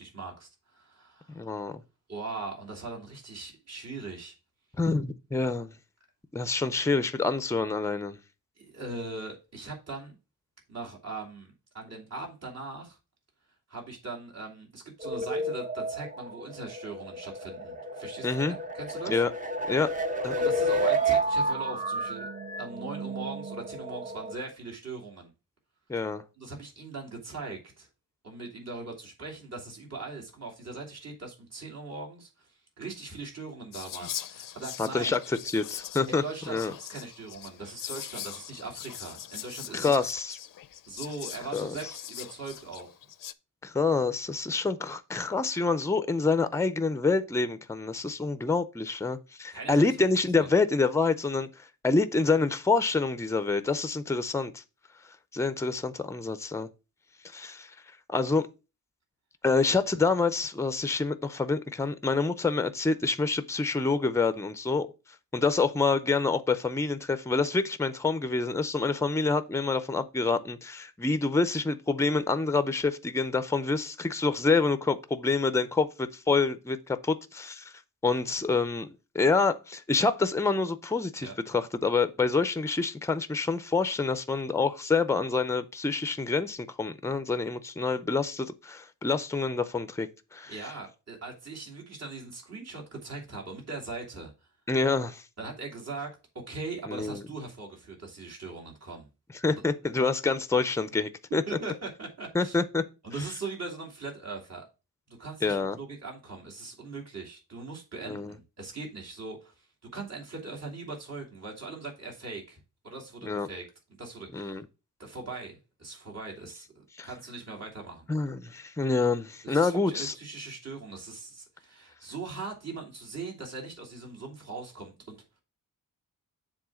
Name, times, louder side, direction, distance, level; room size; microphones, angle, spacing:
voice 1, 0.0-1.5 2.1-4.3 8.6-10.2 10.7-13.0 13.7-18.3 18.7-19.2 20.4-22.3 22.6-25.3 26.4-27.9 28.2-35.2 36.1-39.9 40.9-42.9 49.5-49.9 50.4-50.5 81.2-81.3 90.5-94.3 95.4-99.1 99.5-99.6 101.5-102.6 103.0-104.7 105.1-109.6 109.9-113.7 114.0-114.6 115.0-118.1 119.4-125.2, right 3 dB, 50° right, 2.7 m, -40 dB
voice 2, 1.3-1.8 4.8-5.7 6.3-8.2 18.2-18.6 19.1-19.3 19.7-19.9 20.2-20.4 25.9-26.2 34.8-36.7 39.7-40.3 41.5-41.7 43.6-54.6 55.3-56.7 57.2-57.7 58.1-58.5 59.4-64.9 65.3-77.7 78.0-90.5 94.7-95.2 96.9-97.2 99.4-101.4 102.3-102.8 105.4-105.8 108.0-108.3 113.2-113.5 114.3-114.6 116.9-117.1 118.1-120.1, left 3 dB, 10° left, 0.5 m, -27 dB
sound 1, 15.0-24.3, right 2 dB, 25° right, 0.7 m, -31 dB
Whispering, 33.7-43.3, left 11 dB, 75° left, 0.5 m, -41 dB
7.1 x 3.7 x 6.2 m
wide cardioid pair, 160°, 34 cm